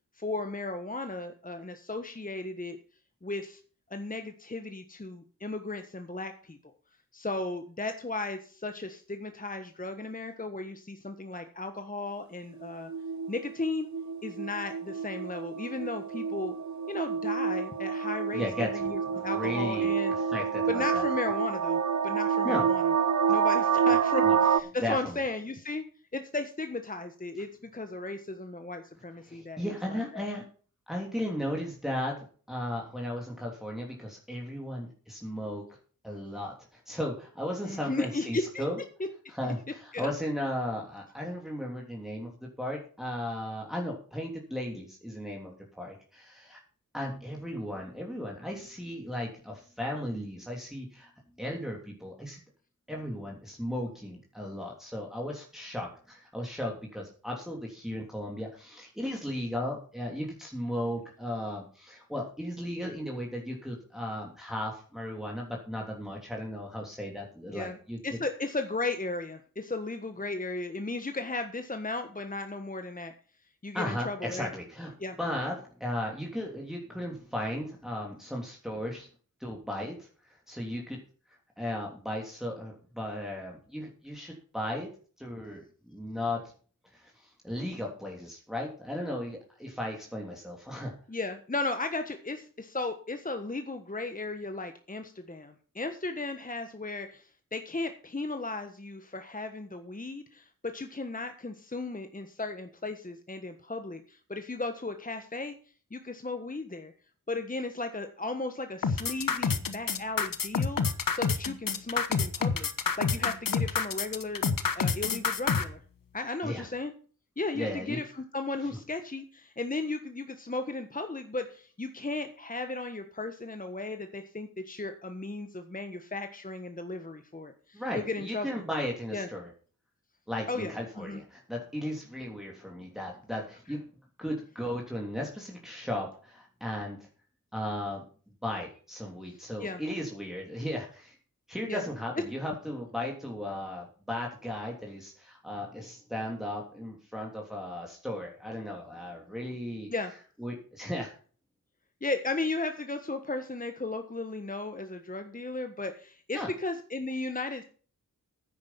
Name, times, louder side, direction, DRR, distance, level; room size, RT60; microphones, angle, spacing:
voice 1, 0.2-2.8 3.2-3.6 3.9-6.6 7.1-12.9 13.3-13.9 14.2-16.5 16.9-20.1 20.7-22.9 23.3-25.8 26.1-30.3 37.7-38.6 39.4-39.5 39.9-40.1 67.5-67.8 68.0-73.1 73.6-74.5 75.0-75.2 91.1-105.5 105.9-106.9 107.3-110.8 111.1-114.5 114.7-115.8 116.1-116.9 117.4-128.5 129.1-129.3 130.5-130.7 131.0-131.2 139.6-139.8 141.7-141.8 149.9-150.1 152.0-157.6, left 2 dB, 25° left, 7 dB, 1.3 m, -35 dB
sci fi transporter effect, 12.6-24.6, right 7 dB, 55° right, 0.8 m, -28 dB
voice 2, 18.3-21.1 22.4-22.7 24.2-24.4 24.8-25.2 29.2-30.4 30.9-35.6 36.0-38.8 39.3-46.6 46.9-51.1 51.4-52.4 52.9-68.0 73.7-74.9 75.2-79.1 79.4-81.0 81.6-84.9 85.2-86.5 86.9-90.9 116.4-116.7 117.5-118.0 127.7-129.5 130.3-133.8 134.2-137.0 137.5-138.0 138.4-141.2 141.5-149.9 150.4-151.2 156.3-156.5, left 1 dB, ahead, -2 dB, 3.1 m, -36 dB
sound 1, 108.8-115.6, left 5 dB, 75° left, 1.2 m, -27 dB
9.9 x 9.7 x 5.8 m, 0.41 s
cardioid pair, 60°, 34 cm